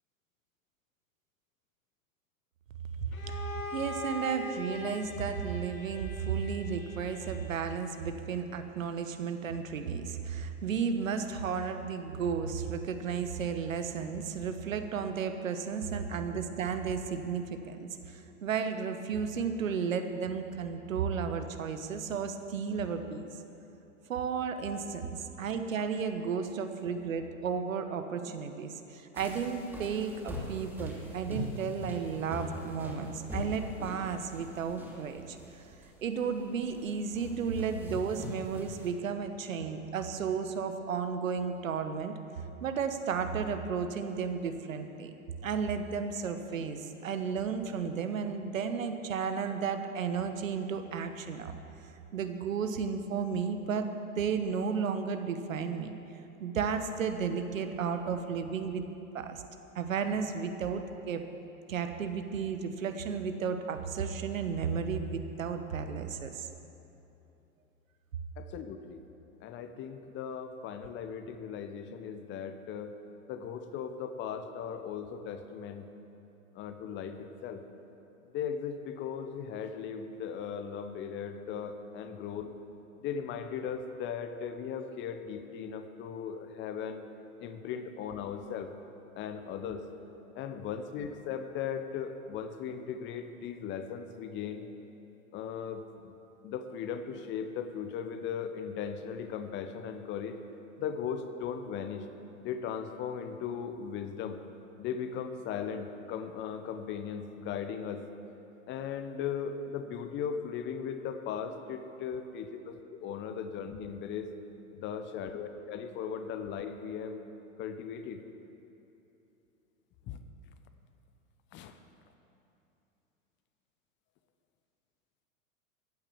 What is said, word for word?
Yes, and I've realized that living fully requires a balance between acknowledgement and release. We must honor the ghosts, recognize their lessons, reflect on their presence, and understand their significance, while refusing to let them control our choices or steal our peace. For instance, I carry a ghost of regret over opportunities. I didn't take a people, I didn't tell I loved moments. I let pass without rage. It would be easy to let those memories become a chain, a source of ongoing torment, but I started approaching them differently. I let them surface, I learned from them, and then I channeled that energy into action now. The goes in for me, but they no longer define me. That's the delicate art of living with past. Awareness without cap- captivity, reflection without obsession, and memory without paralysis. Absolutely. And I think the final liberating realization is that uh, the ghosts of the past are also testament uh, to life itself. They exist because we had lived, uh, loved, erred, uh, and growth. They reminded us that uh, we have cared deeply enough to have an imprint on ourselves and others. And once we accept that, uh, once we integrate these lessons we gain, uh, the freedom to shape the future with uh, intentionally compassion and courage, the ghosts don't vanish. They transform into wisdom. They become silent com- uh, companions, guiding us. And uh, the beauty of living with the past, it uh, teaches us to honor the journey, embrace the shadow, and carry forward the light we have cultivated.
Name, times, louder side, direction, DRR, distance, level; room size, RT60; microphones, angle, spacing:
voice 1, 3.0-3.4 3.7-23.3 24.1-35.6 36.0-42.1 42.6-45.1 45.4-51.5 52.1-55.9 56.4-58.8 59.1-59.4 59.7-61.2 61.7-66.5, right 6 dB, 70° right, 8 dB, 1.2 m, -33 dB
Bowed string instrument, 3.1-7.9, left 4 dB, 80° left, 1.6 m, -42 dB
Walking in slippers, 29.1-38.9, left 1 dB, 5° right, 2.9 m, -42 dB
voice 2, 68.4-69.0 69.4-72.9 73.3-75.9 76.5-77.6 78.3-82.5 83.0-87.0 87.4-88.7 89.2-89.8 90.3-94.7 95.3-96.1 96.4-100.4 100.8-102.1 102.4-104.4 104.8-108.0 108.7-114.3 114.7-117.2 117.6-118.2 120.1-120.2 121.5-121.8, left 7 dB, 25° left, 8 dB, 0.8 m, -38 dB
15.0 x 9.0 x 7.1 m, 2.9 s
figure-of-eight pair, 95°, 42 cm